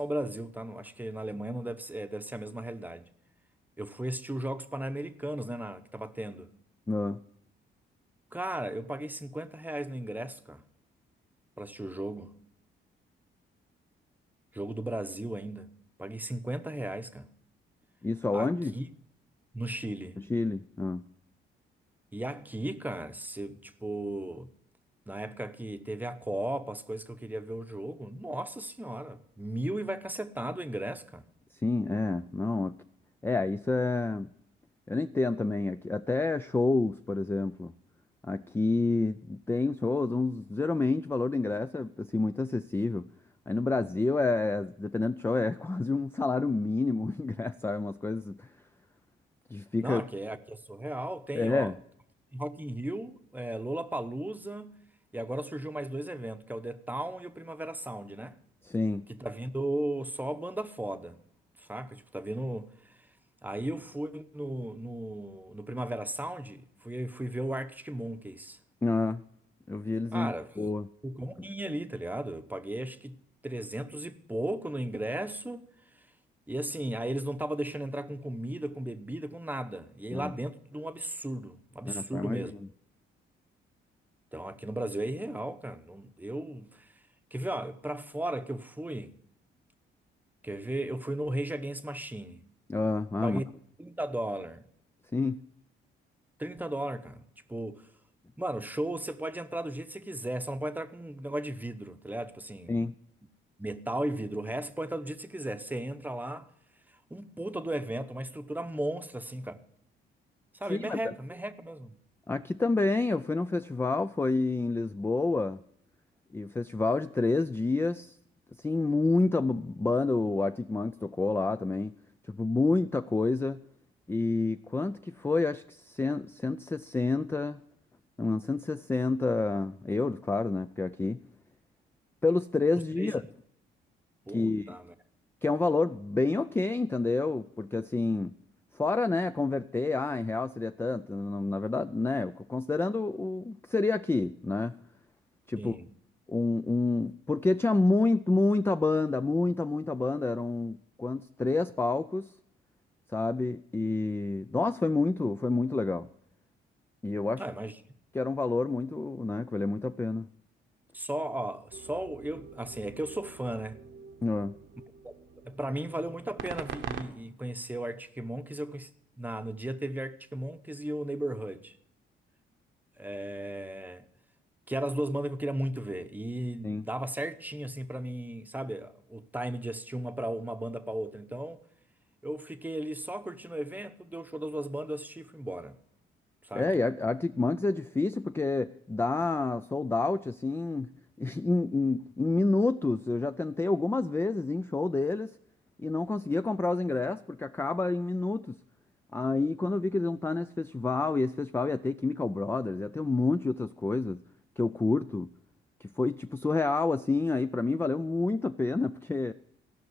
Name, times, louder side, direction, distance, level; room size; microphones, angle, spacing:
voice 1, 0.0-3.0 3.8-6.5 8.3-10.6 11.6-12.3 14.5-15.7 16.0-17.3 18.3-18.9 19.5-20.2 22.1-24.5 25.1-31.3 49.8-51.7 52.3-54.8 55.1-58.4 59.1-61.2 61.6-63.1 63.4-68.6 70.1-70.6 71.0-75.6 76.0-76.1 76.5-82.5 84.3-86.9 87.3-89.1 90.4-92.4 93.2-93.5 93.8-94.6 96.4-97.2 97.5-97.9 98.4-102.8 103.6-106.5 107.1-109.6 110.5-112.0 133.0-133.1 134.3-134.9 145.6-145.9 157.4-157.7 160.9-163.8 165.0-165.1 165.4-168.9 169.2-171.8 173.0-174.0 174.7-181.6 182.2-185.8 186.4-186.7, right 1 dB, 10° right, 0.9 m, -36 dB
voice 2, 6.9-7.2 18.0-18.8 20.3-21.0 31.6-32.8 33.2-34.3 34.9-37.7 38.2-43.1 43.5-48.5 49.5-50.0 51.3-51.7 58.7-59.1 68.8-69.2 69.7-70.9 80.1-80.3 81.8-82.5 92.7-93.4 95.1-95.4 102.7-102.9 110.7-111.1 112.3-115.6 116.3-118.2 118.6-122.0 122.3-123.6 124.1-127.6 128.2-131.2 132.2-133.2 134.3-134.8 135.4-138.4 138.7-144.7 145.5-145.7 146.3-152.3 153.1-156.1 157.0-157.4 158.1-160.3 164.2-164.5 176.6-176.9 186.5-190.9 191.2-195.3 195.8-198.6 199.1-204.2 204.6-205.3 205.8-209.3, left 3 dB, 10° left, 0.4 m, -29 dB
sound 1, 161.7-167.0, right 7 dB, 70° right, 1.2 m, -44 dB
15.5 x 5.9 x 8.1 m
cardioid pair, 90°, 20 cm